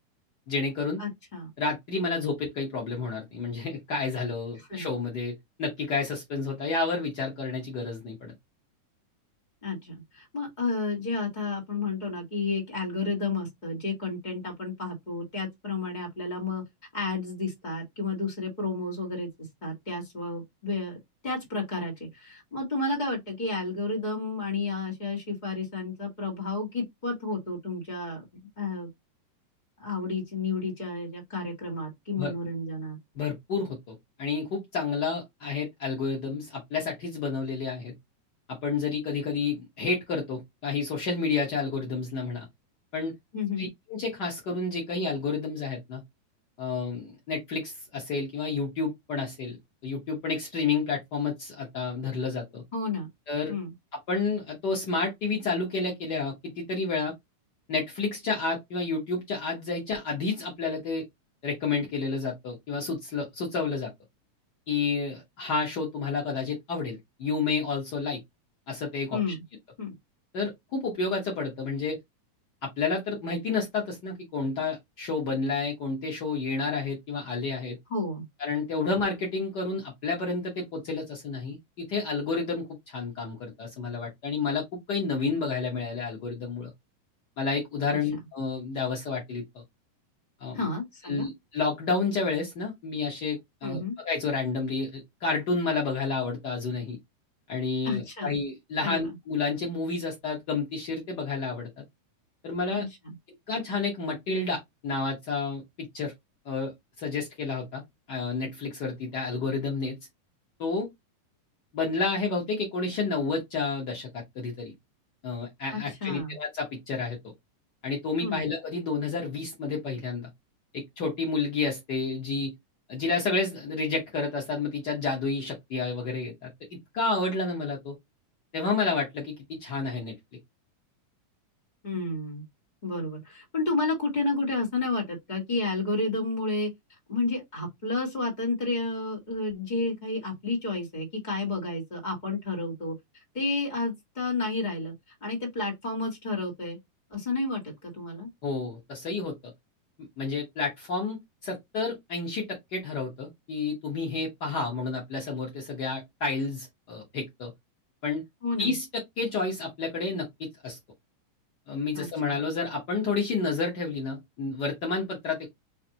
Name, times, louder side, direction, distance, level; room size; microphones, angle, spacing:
voice 1, 0.5-1.0 1.6-8.3 32.2-32.3 33.1-37.9 38.5-42.5 42.9-43.1 43.6-46.0 46.6-49.6 49.8-52.6 53.3-53.5 54.1-57.1 57.7-61.0 61.4-63.9 64.7-68.2 68.7-69.3 70.3-72.0 72.6-77.8 78.4-86.7 87.4-89.4 90.4-90.7 91.0-97.0 97.5-101.7 102.4-102.9 103.5-106.1 106.4-106.7 107.0-107.8 108.1-109.9 110.6-110.9 111.7-114.7 115.2-117.2 117.8-120.3 120.7-122.5 122.9-126.5 126.9-128.0 128.5-130.1 148.4-149.4 150.2-151.2 151.4-157.5 158.0-158.2 158.6-158.8 159.2-160.3 160.6-160.8 161.7-165.5, left 4 dB, 85° left, 0.9 m, -30 dB
voice 2, 1.0-1.5 4.7-4.9 9.6-16.6 16.9-19.3 19.6-21.0 21.2-28.2 28.6-28.9 29.8-33.0 43.3-43.7 52.7-53.1 53.5-53.7 69.1-69.4 69.8-69.9 77.9-78.2 87.9-88.0 90.5-91.3 93.6-94.0 97.8-98.3 98.8-99.1 102.7-102.9 115.7-116.4 118.2-118.5 131.8-132.4 132.8-136.7 137.1-142.9 143.3-144.9 145.2-146.8 147.1-148.3 158.4-158.8 161.9-162.4, left 3 dB, 20° left, 1.2 m, -31 dB
5.6 x 2.6 x 2.8 m
omnidirectional pair, 3.8 m